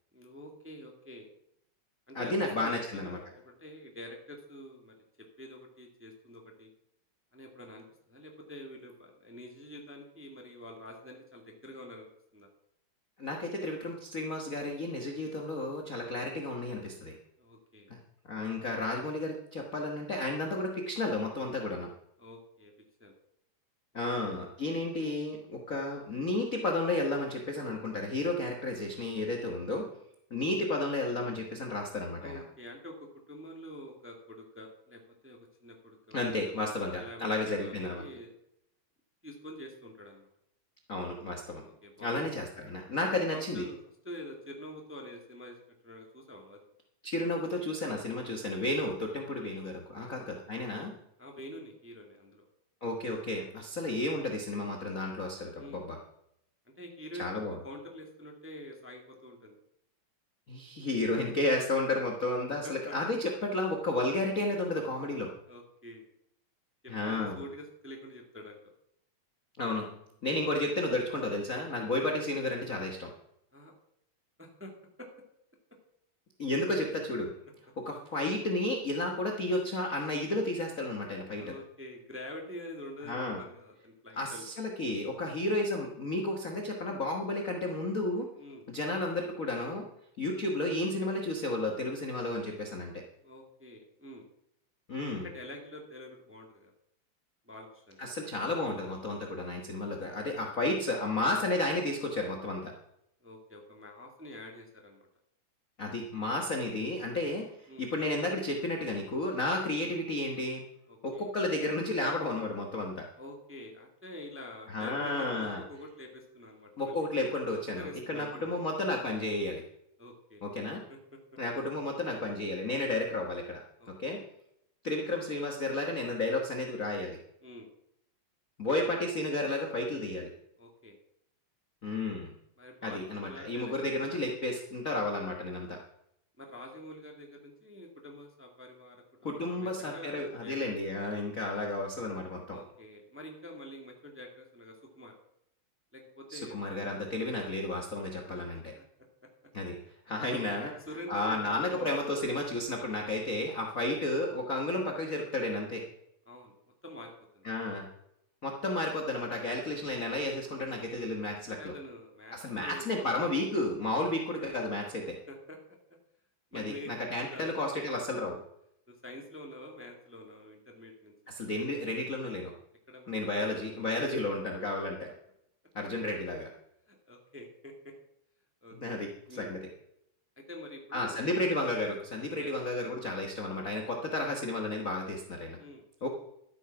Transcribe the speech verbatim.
Okay. Okay. అంటే అది నాకు బా అంటే నచ్చిందనమాట. అంటే ఈ డైరెక్టర్స్ మరి చెప్పేదొకటి, చేస్తుందొకటి అని ఎప్పుడైనా అనిపిస్తదా? లేకపోతే వీళ్ళు బ నిజ జీవితానికి మరి వాళ్ళు రాసేదానికి చాలా దగ్గరగా ఉన్నారనిపిస్తుందా? నాకైతే 'త్రివిక్రమ్ శ్రీనివాస్' గారియ్యి నిజ జీవితంలో చాలా క్లారిటీగా ఉన్నాయనిపిస్తది. ఓకే. ఆహ్, ఇంకా 'రాజమౌళి' గారికి చెప్పాలనంటే ఆయనదంతా కూడా ఫిక్షనల్ మొత్తం అంతా కూడాను. ఓకే. ఫిక్షనల్. ఆ! ఈయనేంటి ఒక నీతి పదంలో ఎళ్దామని చెప్పేసని అనుకుంటారు. హీరో క్యారెక్టరైజేషన్ ఏదైతే ఉందో, నీతి పదంలో ఎళ్దామని చెప్పేసని రాస్తారనమాట ఆయన. ఓకే. అంటే ఒక కుటుంబంలో ఒక కొడుగ్గా, లేకపోతే ఒక చిన్న కొడుగ్గా, అంతే పెద్ద కొడుగ్గా వాస్తవంగా. ఎలా అలాగే ఉండాలనేది జరిగిపోయిందనమాట. తీసుకొని చేస్తూ ఉంటాడన్నమాట. అవును. వాస్తవం. ఓకే. అలానే బాగుంది. చేస్తారాయన. నాకది ఫస్ట్, నచ్చింది. ఫస్ట్ ఏదో 'చిరునవ్వుతో' అనే సినిమా తీసినట్టున్నాడు చూసావా అది? 'చిరునవ్వుతో' చూసాను. ఆ సినిమా చూసాను. వేణు, తొట్టెంపుడు వేణు గారు. ఆ! కాదు కాదు. ఆయనేనా? ఆ! వేణునే హీరోనే అందులో. ఓకే. ఓకే. అస్సలు ఏముండదు ఈ సినిమా మాత్రం దాంట్లో అస్సలకి హ్మ్. అబ్బబ్బా! అంటే చాలా హీరోయిన్‌కి బావుంది. కౌంటర్‌లేస్తున్నట్టే సాగిపోతూ ఉంటుంది. హీరోయిన్‌కే ఏస్తా ఉంటారు మొత్తం అంతా అసలకి. అదే చెప్పట్లా ఒక్క వల్గారిటీ అనేది ఉండదు కామెడీలో. ఓకే. చెప్పేది ఆ! సూటిగా సుత్తి లేకుండా చెప్తాడంటావు. అవును. నేనింకోటి చెప్తే నువ్వు దడుచుకుంటావు తెలుసా? నాకు 'బోయపాటి శ్రీను' గారంటే చాలా ఇష్టం. ఆ! ఎందుకో చెప్తా చూడు. ఒక ఫైట్‌ని ఇలా కూడా తీయొచ్చా అన్న ఇదిలో తీసేస్తాడనమాట ఆయన ఫైట్. ఓకే. గ్రావిటీ అనేది ఆ! ఉండదంటున్నారు కదా! అతని ఫైట్‌లలో. అస్సలకి ఒక హీరోయిజం మీకొక సంగతి చెప్పనా? 'బాహుబలి' కంటే ముందు హ్మ్. జనాలందరూ కూడాను యూట్యూబ్‌లో ఈయన సినిమాలే చూసేవాళ్ళు తెలుగు సినిమాలు అని చెప్పేసనంటే. ఓకే. హ్మ్. హ్మ్. అంటే డైలాగ్‌లో డైలాగ్ బావుంటది కదా! బాలకృష్ణది. అస్సలు చాలా బావుంటది మొత్తం అంతా కూడాను ఆయన సినిమాల్లో. అదే ఆ ఫైట్స్, ఆ మాస్ అనేది ఆయనే తీసుకొచ్చారు మొత్తం అంతా. ఓకే. ఒక మాస్‌ని యాడ్ చేశారన్నమాట. అది మాస్ అనేది అంటే హ్మ్. ఇప్పుడు నేను ఇందాకడ చెప్పినట్టుగా నీకు నా క్రియేటివిటీ ఏంటి? ఓకే. ఒక్కొక్కళ్ళ దగ్గర నుంచి లేవడం అన్నమాట మొత్తం అంతా. ఓకే. అంటే ఇలా డైరెక్టర్‌లందరూ ఆ! ఒక్కొక్కటి లేపేస్తున్నా అన్నమాట మళ్ళీ. ఒక్కొక్కటి లేపుకుంటూ వచ్చాను. రిస్క్ ఇక్కడ నా కుటుంబం లేకుండా. మొత్తం నాకు పని జేయాలి. ఓకే. ఓకేనా? నా కుటుంబం మొత్తం నాకు పని జేయాలి. నేనే director అవ్వాలిక్కడ. Okay. Okay. 'Trivikram Srinivas' గారిలాగా నేను డైలాగ్స్ అనేది రాయాలి. హ్మ్. 'బోయపాటి సీను' గారిలాగా ఫైటులు తీయాలి. ఓకే. హ్మ్. మరి అది అన్నమాట. 'బాలకృష్ణ' ఈ ముగ్గురి దగ్గర నుంచి డైరెక్షన్‌లోనైతే లేపేసుకుంటా రావాలన్నమాట నేనంతా. మరి 'రాజమౌళి' గారి దగ్గర నుంచి 'కుటుంబ సపరివార కుటుంబం' కుటుంబ మీదుగా సభ్యులు అదేలెండి. ఆ! ఇంకా అలాగా వస్తదన్నమాట మొత్తం. ఓకే. మరి ఇంకా మళ్ళీ మంచి మంచి డైరెక్టర్స్ ఉన్నారు కదా! 'సుకుమార్' లేకపోతే 'సుకుమార్' గారు అంత తెలివి నాకు లేదు వాస్తవంగా చెప్పాలనంటే. అది. ఆయన 'సురేందర్ ఆ రెడ్డి' గారు 'నాన్నకు ప్రేమతో' సినిమా చూసినప్పుడు నాకైతే ఆ ఫైట్ ఒక అంగుళం పక్కకి జరుపుతాడాయన అంతే. అవును. మొత్తం మారిపోతుంది. ఆ! మొత్తం మారిపోద్దనమాట. ఆ కాలిక్యులేషన్‌లు ఆయన ఎలా ఏసేసుకుంటాడో నాకైతే తెలీదు మ్యాథ్స్ అంటే లెక్కలో. అతను అసలు మ్యాథ్స్‌లో మ్యాథ్స్ నేను పరమ వీకు. మామూలు వీక్ కూడా కాదు మ్యాథ్స్ అయితే. మరి అది. నాకు ఆ నువ్వేంటి టాన్ నువ్వు టీటాలు, కాస్ టీటాలు అస్సలు రావు. నువ్వు సైన్స్‌లో ఉన్నావా? మ్యాథ్స్‌లో ఉన్నావా? ఇంటర్మీడియేట్ నుంచి. అసలు దేని రెండిట్లోనూ లేను. ఎక్కడ మరి? నేను బయాలజీ, బయాలజీలో ఉంటాను కావాలంటే. 'అర్జున్ రెడ్డి' లాగా. ఓకే. ఓకే. అది హ్మ్. సంగతి. అయితే మరి ఇప్పుడు ఆ! 'సందీప్ రెడ్డి వంగ' గారు. 'సందీప్ రెడ్డి యెస్. వంగ' గారు కూడా చాలా ఇష్టం అన్నమాట. ఆయన కొత్త తరహా సినిమాలనేవి బాగా తీస్తున్నారాయన. హ్మ్. ఓ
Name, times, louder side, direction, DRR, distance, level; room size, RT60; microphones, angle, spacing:
voice 1, 0.1-1.3 2.1-2.3 2.6-4.9 5.4-6.7 7.3-12.5 17.4-17.9 22.2-22.7 23.0-23.1 23.9-24.2 32.2-36.2 36.6-38.3 39.2-40.3 41.6-42.2 43.3-43.8 44.0-45.6 45.8-46.6 49.4-49.6 49.9-50.5 51.2-52.4 55.6-55.9 56.6-57.3 57.6-59.6 62.6-62.9 65.5-66.1 66.8-68.7 70.3-70.6 71.8-71.9 73.5-73.8 74.4-74.7 75.0-75.1 81.3-84.5 88.4-88.7 93.2-94.3 95.1-96.7 97.4-98.0 103.2-105.0 107.7-107.9 110.9-111.3 113.1-117.0 117.8-118.6 120.0-120.4 120.9-121.0 123.8-124.2 127.4-127.7 130.6-131.0 132.6-134.2 136.4-140.7 142.5-145.1 145.9-146.6 148.3-148.4 148.7-148.8 149.8-149.9 150.2-152.2 156.2-156.5 156.8-157.4 161.5-163.4 165.3-165.6 166.5-166.9 167.3-167.9 168.9-171.1 172.9-173.1 173.5-173.9 176.9-177.9 178.6-179.0 179.3-179.6 180.4-181.2 182.4-182.5 185.6-185.8, left 1 dB, 5° right, 1 dB, 1.3 m, -47 dB
voice 2, 2.1-3.2 13.2-17.1 17.9-18.0 18.3-21.9 23.9-29.9 30.3-32.4 36.1-38.0 40.9-41.6 42.0-43.7 47.0-50.9 52.8-56.0 57.2-57.5 60.5-65.3 66.9-67.4 69.6-69.9 70.2-73.1 76.4-77.3 77.8-81.4 83.1-83.4 84.2-88.3 88.7-89.8 90.2-93.0 94.9-95.3 98.0-102.7 105.8-107.5 107.8-110.6 111.0-113.0 114.7-115.6 116.8-119.6 120.4-120.8 121.4-123.6 124.0-124.2 124.8-127.2 128.6-130.3 131.8-132.3 132.8-135.8 139.2-142.6 146.3-148.7 149.5-149.7 150.1-150.7 151.1-155.8 157.4-157.9 158.4-161.7 162.3-165.2 166.5-168.4 171.3-172.5 173.1-175.1 175.7-176.5 178.8-179.6 180.9-185.6 186.0-186.1, left 2 dB, 40° left, 1 dB, 1.2 m, -32 dB
13.0 x 8.8 x 5.9 m, 0.77 s
omnidirectional pair, 3.3 m